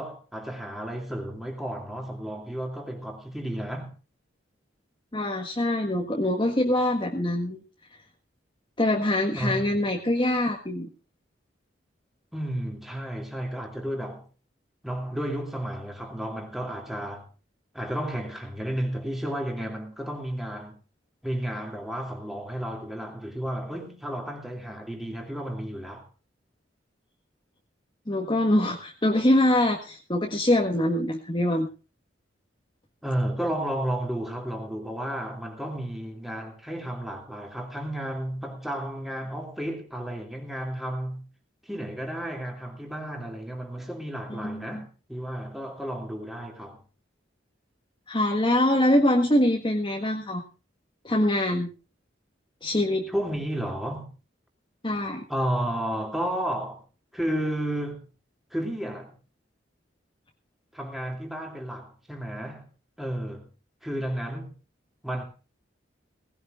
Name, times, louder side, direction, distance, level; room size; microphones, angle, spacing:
voice 1, 0.0-3.9 9.3-9.8 12.3-14.3 14.8-17.3 17.7-20.7 21.2-26.1 33.0-41.2 41.7-46.8 53.1-54.1 55.3-56.9 57.1-58.0 58.5-59.1 60.7-62.6 63.0-63.5 63.8-64.5 65.0-65.2, right 1 dB, ahead, 2.8 m, -32 dB
voice 2, 5.1-7.6 8.8-10.9 28.1-31.7 44.3-44.7 48.1-50.4 51.0-51.7 52.6-53.1 54.8-55.2, left 1 dB, 25° left, 1.6 m, -24 dB
18.5 x 16.5 x 2.5 m
head